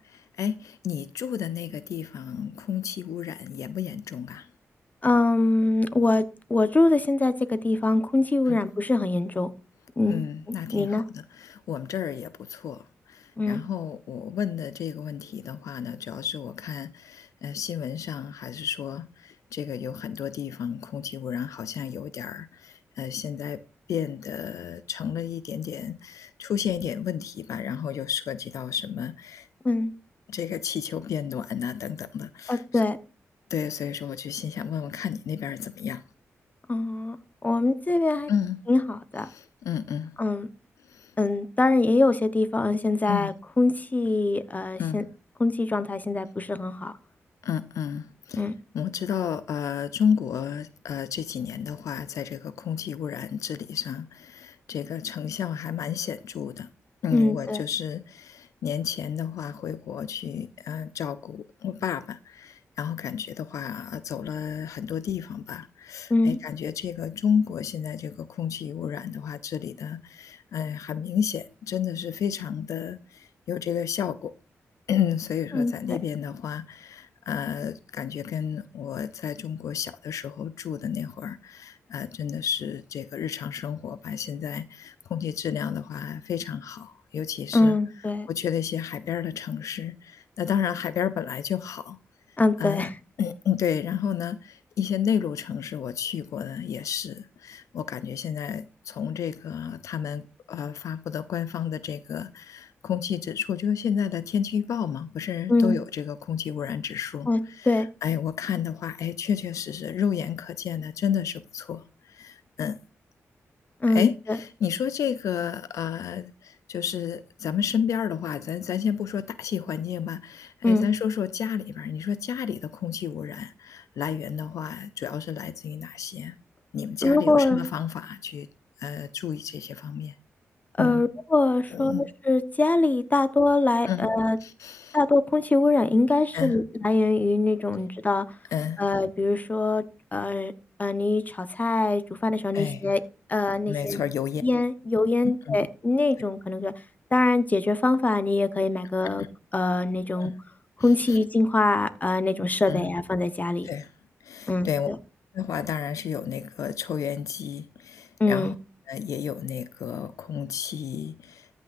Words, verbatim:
哎，你住的那个地方空气污染严不严重啊？嗯，我我住的现在这个地方空气污染不是很严重。嗯，嗯，那你呢？挺好的，我们这儿也不错。然嗯后我问的这个问题的话呢，主要是我看，呃，新闻上还是说，这个有很多地方空气污染好像有点儿，呃，现在变得成了一点点，出现一点问题吧，然后又涉及到什么，嗯，这个气球变暖呐、等等的。哦对。对，所以说我就心想问问看你那边儿怎么样？嗯，我们这边还嗯挺好的。嗯嗯嗯嗯，当然也有些地方现在嗯空气呃嗯现空气状态现在不是很好。嗯嗯。嗯我知道，呃，中国呃这几年的话，在这个空气污染治理上，这个成效还蛮显著的。嗯，我就嗯对。是年前的话回国去，呃，照顾我爸爸，然后感觉的话，呃走了很多地方吧，哎，嗯感觉这个中国现在这个空气污染的话治理的，哎，很明显，真的是非常的有这个效果。所以说在那嗯对。边的话，呃，感觉跟我在中国小的时候住的那会儿，呃，真的是这个日常生活吧，现在空气质量的话非常好，尤其是嗯对。我去了一些海边儿的城市，那当然海边儿本来就好。嗯对。呃，嗯嗯，对，然后呢，一些内陆城市我去过的也是，我感觉现在从这个他们呃发布的官方的这个空气指数，就是现在的天气预报嘛，不是都有嗯。这个空气污染指数？哦对。哎，我看的话，哎，确确实实肉眼可见的，真的是不错。嗯，哎，嗯对。你说这个呃，就是咱们身边儿的话，咱咱先不说大气环境吧，哎，咱嗯。说说家里边儿，你说家里的空气污染来源的话，主要是来自于哪些？你们家里有什么如果方法去呃注意这些方面？呃，嗯如果说是家里大多来呃，嗯大多空气污染应该是嗯来源于那种你知道，嗯，呃，比如说，呃呃，你炒菜、煮饭的时候那哎，些呃，那些没错儿，油烟，烟油烟嗯，对，那种可能是当然解决方法你也可以买个，呃，那种空气净化，呃，那种设备嗯，啊，放在家里。对。对，我嗯，对。的话当然是有那个抽烟机，然后嗯。呢也有那个空气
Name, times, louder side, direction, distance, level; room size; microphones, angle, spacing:
voice 1, 0.4-4.5 8.5-8.7 10.1-23.6 23.9-29.5 30.3-32.8 33.5-36.0 38.3-38.6 39.2-40.1 40.9-41.1 43.1-43.3 44.8-45.1 47.4-48.5 48.7-56.7 57.0-74.3 74.9-87.8 88.3-92.0 92.6-92.9 93.2-100.2 100.5-112.8 113.9-126.4 126.7-128.5 128.8-130.1 130.8-131.0 131.7-132.1 133.8-134.1 134.4-135.0 136.3-136.6 138.5-138.8 142.5-142.9 143.7-144.4 145.2-145.6 149.0-149.3 150.2-150.3 150.8-151.2 152.6-153.0 153.6-153.9 154.2-154.9 155.3-158.6 158.9-161.5, left 8 dB, 85° left, 0.4 m, -31 dB
voice 2, 5.0-6.2 6.5-9.5 10.0-10.2 10.7-11.0 13.4-13.6 29.6-29.9 32.5-33.0 36.7-37.2 37.4-38.3 38.7-39.3 40.2-40.5 41.2-45.0 45.4-46.9 48.4-48.5 57.1-57.6 66.1-66.4 75.5-75.7 87.5-88.3 92.4-92.9 105.5-105.8 107.3-107.4 107.7-107.9 113.8-114.1 120.6-120.9 127.0-127.6 130.8-134.4 134.9-138.2 138.8-139.8 140.1-140.5 140.8-143.0 143.3-144.0 144.4-146.7 147.1-149.2 149.5-150.3 150.8-153.7 154.5-154.9 158.2-158.5, left 2 dB, 30° left, 1.0 m, -23 dB
14.0 x 6.1 x 2.6 m
cardioid pair, 55°, 5 cm